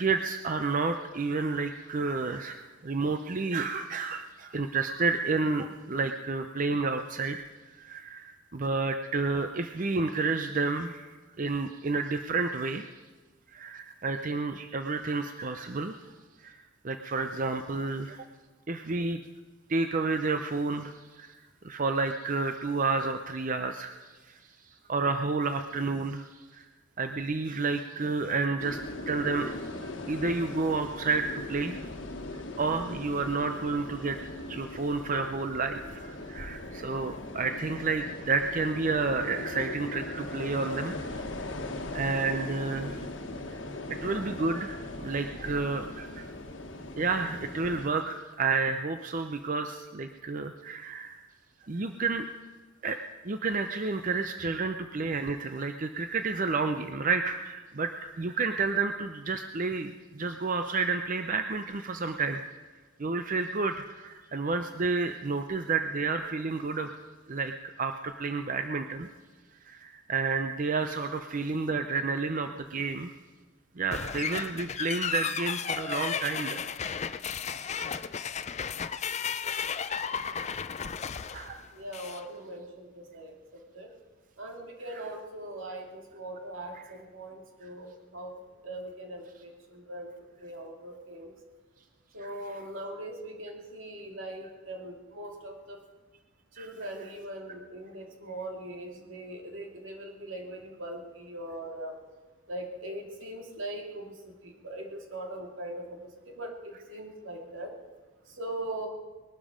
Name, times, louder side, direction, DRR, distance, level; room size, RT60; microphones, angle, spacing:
voice 1, 0.0-7.5 7.7-11.1 11.4-13.0 13.5-16.0 16.4-18.3 18.7-19.2 19.7-21.3 21.6-26.6 27.0-28.8 29.1-31.8 32.6-41.5 41.9-43.0 43.5-43.6 44.0-46.3 47.0-51.2 51.6-52.2 52.8-53.0 53.2-62.4 63.0-66.9 67.3-69.1 69.6-73.1 73.8-76.6 77.5-77.6 81.3-81.6 92.2-92.3 96.6-96.7, right 4 dB, 40° right, 7 dB, 0.6 m, -30 dB
sound 1, 28.6-47.9, left 2 dB, 65° left, 1.4 m, -39 dB
sound 2, 73.9-82.2, left 7 dB, 35° left, 0.5 m, -34 dB
voice 2, 81.7-83.9 84.4-90.1 90.4-91.3 92.1-95.8 96.5-102.0 102.5-107.8 108.3-108.9, right 1 dB, 75° right, 2 dB, 2.7 m, -41 dB
20.5 x 12.5 x 5.1 m, 1.3 s
head